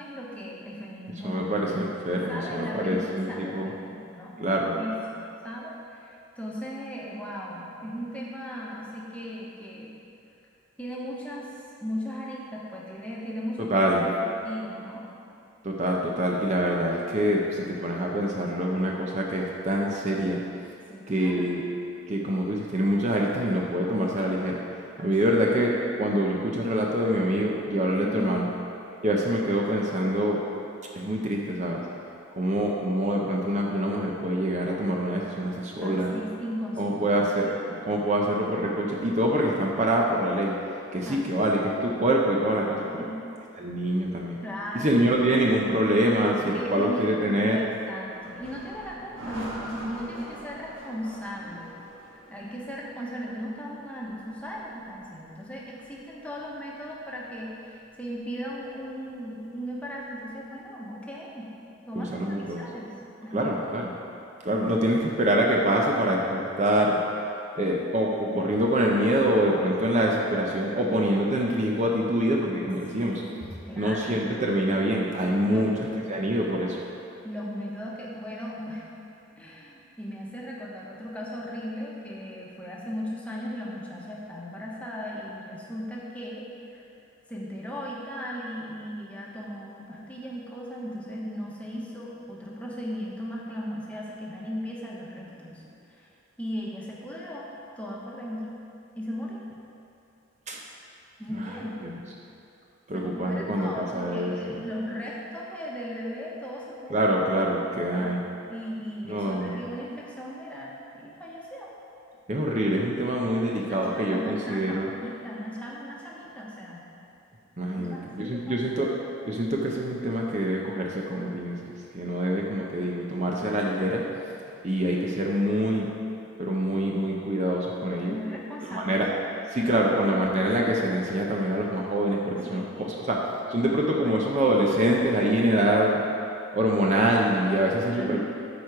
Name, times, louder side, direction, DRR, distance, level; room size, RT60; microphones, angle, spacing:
voice 1, 0.0-1.5 2.1-9.9 10.8-11.5 11.8-13.7 14.0-14.2 14.4-15.0 20.9-21.5 22.2-22.4 25.0-25.1 28.0-28.4 30.0-30.2 35.8-37.8 41.0-41.6 43.0-43.2 44.4-45.5 46.1-46.3 46.5-47.1 47.5-51.7 52.1-61.5 61.9-62.9 63.2-63.5 64.5-64.7 72.9-74.2 75.4-75.7 77.2-78.9 79.4-86.8 87.3-95.6 95.9-96.1 96.4-98.5 98.9-99.5 101.2-102.0 102.9-107.6 107.9-108.2 108.5-111.7 113.1-116.8 117.7-118.8 128.0-129.0 129.6-129.8 132.4-133.0 134.0-134.2 137.9-138.2, equal, 5° left, -4 dB, 1.2 m, -37 dB
voice 2, 1.2-3.7 4.4-4.8 13.7-14.1 15.6-20.4 21.1-21.6 22.1-24.6 25.0-28.5 29.0-30.4 30.9-31.8 32.4-36.1 36.8-37.5 37.9-40.5 40.9-42.9 43.6-44.4 44.7-47.6 62.0-62.6 63.3-63.9 64.4-67.0 67.5-73.2 73.8-76.8 100.5-100.6 101.4-101.5 101.8-101.9 102.9-104.3 106.9-108.2 109.1-109.6 112.3-114.9 117.6-118.9 119.3-124.0 124.6-125.9 126.4-128.1 128.7-129.1 129.5-133.2 133.5-136.0 136.5-138.2, right 1 dB, 35° right, -1 dB, 0.7 m, -25 dB
sound 1, 43.7-60.6, right 1 dB, 80° right, 1.7 m, -46 dB
13.0 x 4.7 x 4.8 m, 2.6 s
head